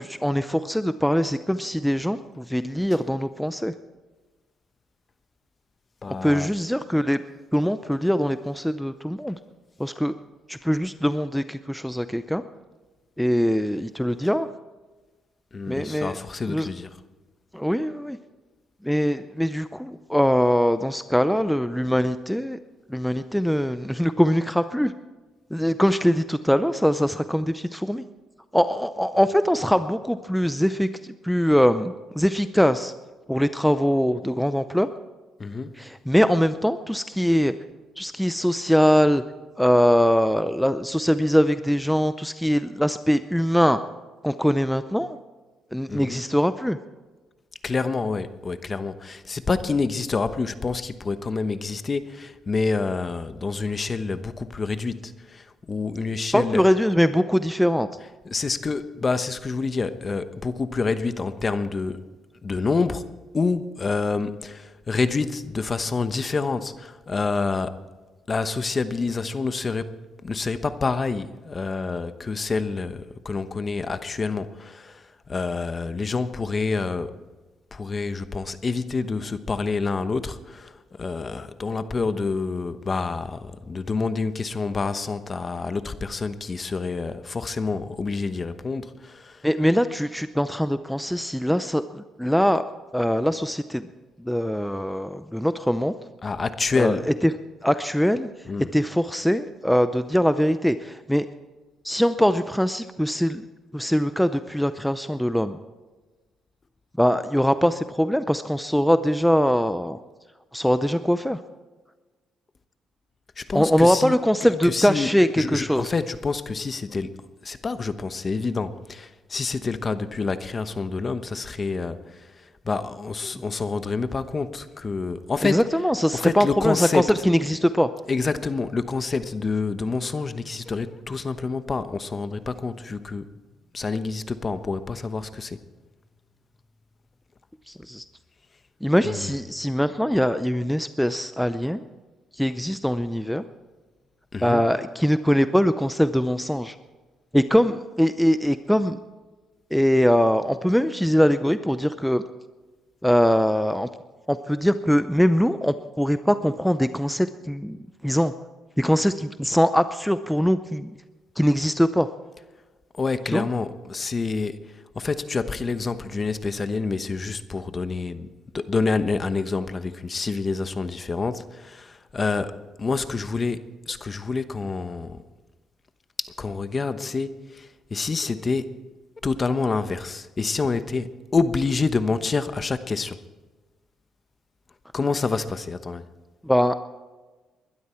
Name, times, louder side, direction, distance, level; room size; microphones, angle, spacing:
voice 1, 0.0-3.7 6.1-7.2 7.5-9.4 9.8-10.1 10.5-12.4 13.2-14.5 15.7-16.2 16.5-16.7 17.5-18.2 18.8-22.6 22.9-24.9 25.5-28.0 28.5-32.9 33.3-34.9 35.8-37.5 38.0-39.2 39.6-43.8 44.2-45.2 45.7-46.8 56.3-57.9 89.4-92.6 92.9-93.9 94.2-95.9 96.7-97.3 97.6-98.3 98.7-101.3 101.8-103.5 103.7-105.6 107.0-110.0 110.5-111.4 113.5-115.9 125.4-127.9 137.7-138.0 138.8-141.8 142.3-143.4 144.4-146.8 147.3-149.0 149.7-152.2 153.0-153.9 154.3-158.3 158.8-160.9 161.4-162.1 163.3-163.5 186.4-186.7, equal, ahead, 0.6 m, -22 dB
voice 2, 6.0-6.5 15.5-17.0 35.4-35.8 45.9-46.2 47.6-56.6 58.2-62.0 62.4-63.1 63.3-67.9 68.3-69.9 70.2-77.2 77.7-89.5 96.2-97.1 98.5-98.7 113.4-125.6 126.1-127.1 128.1-133.3 133.7-135.6 139.0-139.3 144.3-144.6 162.9-168.3 168.5-175.2 176.2-178.8 179.2-183.2 184.9-186.1, left 4 dB, 35° left, 1.0 m, -27 dB
21.0 x 12.0 x 4.5 m
cardioid pair, 90°, 0 cm